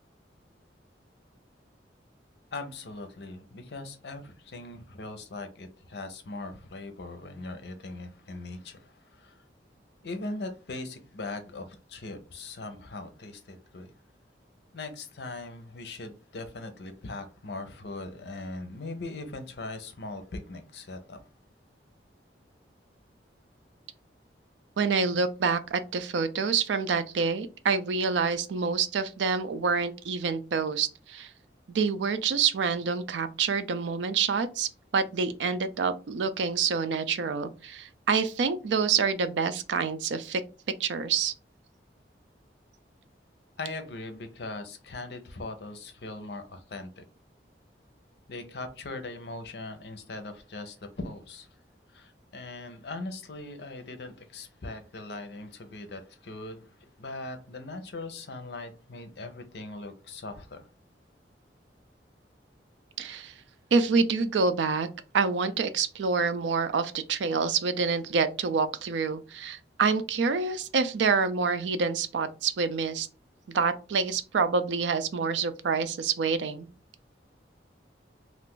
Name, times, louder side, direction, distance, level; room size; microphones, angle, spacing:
voice 1, 2.5-9.4 10.0-13.9 14.7-21.2 43.6-47.0 48.3-51.5 51.9-56.7 57.0-60.7, left 2 dB, 65° left, 0.6 m, -40 dB
voice 2, 24.8-31.3 31.7-40.4 40.8-41.3 63.0-63.3 63.7-64.9 65.1-73.1 73.5-76.7, right 5 dB, 85° right, 0.4 m, -27 dB
2.4 x 2.4 x 3.6 m
head